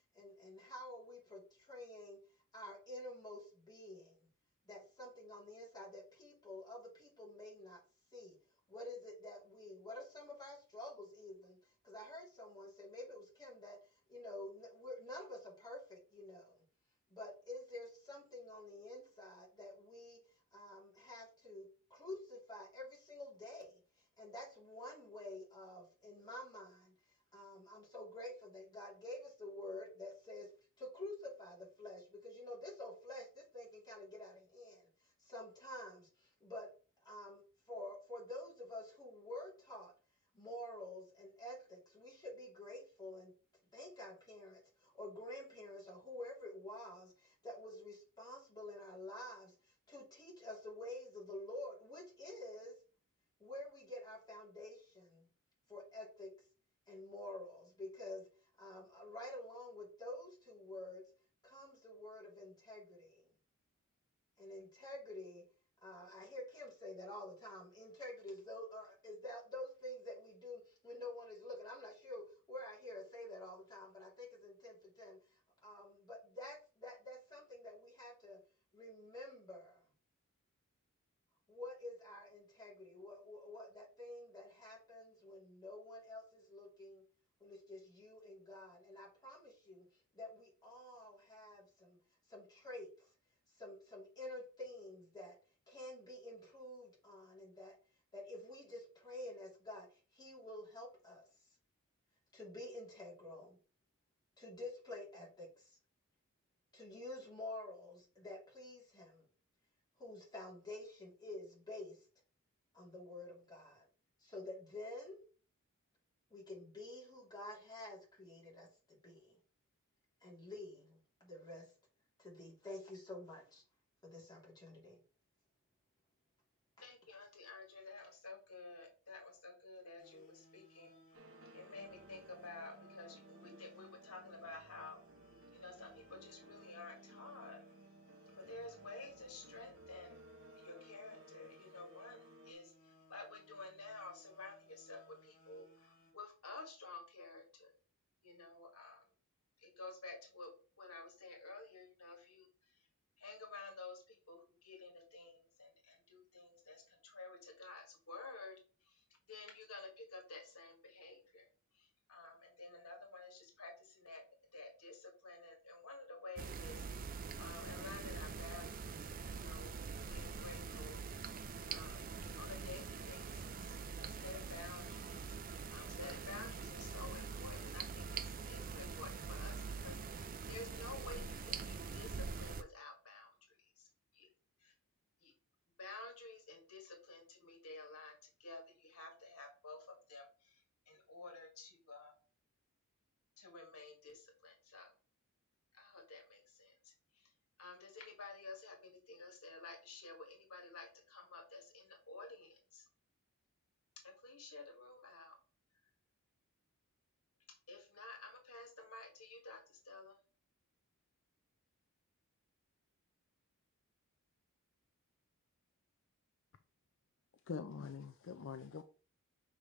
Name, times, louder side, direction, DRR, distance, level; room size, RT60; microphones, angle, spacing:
voice 1, 0.1-2.2 2.5-4.3 4.6-7.8 8.1-8.4 8.7-11.6 11.8-16.6 17.1-20.2 20.5-26.9 27.3-30.5 30.8-34.9 35.2-36.7 37.0-37.4 37.7-39.9 40.3-43.3 43.7-52.7 53.4-55.3 55.7-56.3 56.9-58.3 58.6-61.0 61.4-63.3 64.4-65.4 65.8-78.4 78.7-79.9 81.5-87.0 87.4-89.9 90.1-92.0 92.3-93.1 93.6-95.4 95.7-97.7 98.1-101.3 102.3-103.6 104.4-105.8 106.7-109.3 110.0-112.0 112.7-113.9 114.2-115.2 116.3-119.4 120.2-121.7 122.2-123.6 124.0-125.0, left 1 dB, 20° left, -3 dB, 3.0 m, -50 dB
voice 2, 126.8-130.9 131.5-135.0 135.5-137.6 138.4-140.2 140.6-147.7 148.2-149.0 149.6-150.5 150.8-152.5 153.2-158.6 158.9-159.0 159.3-161.5 161.7-164.2 164.5-168.7 169.3-169.7 170.1-171.0 171.7-172.0 172.4-183.3 183.8-183.9 184.1-184.3 184.6-184.7 185.2-185.3 185.8-188.1 188.4-192.1 193.4-194.9 195.7-197.3 197.6-202.8 204.0-205.3 207.7-210.2, left 3 dB, 75° left, 3 dB, 1.8 m, -52 dB
sound 1, 130.0-146.1, left 1 dB, 40° left, 2.1 m, -66 dB
sound 2, 131.1-142.5, right 2 dB, 65° right, 0.9 m, -60 dB
sound 3, 166.4-182.6, right 5 dB, 40° right, 0.5 m, -44 dB
voice 3, 217.5-218.8, left 5 dB, 60° left, 9 dB, 0.5 m, -44 dB
6.8 x 5.0 x 3.1 m, 0.38 s
head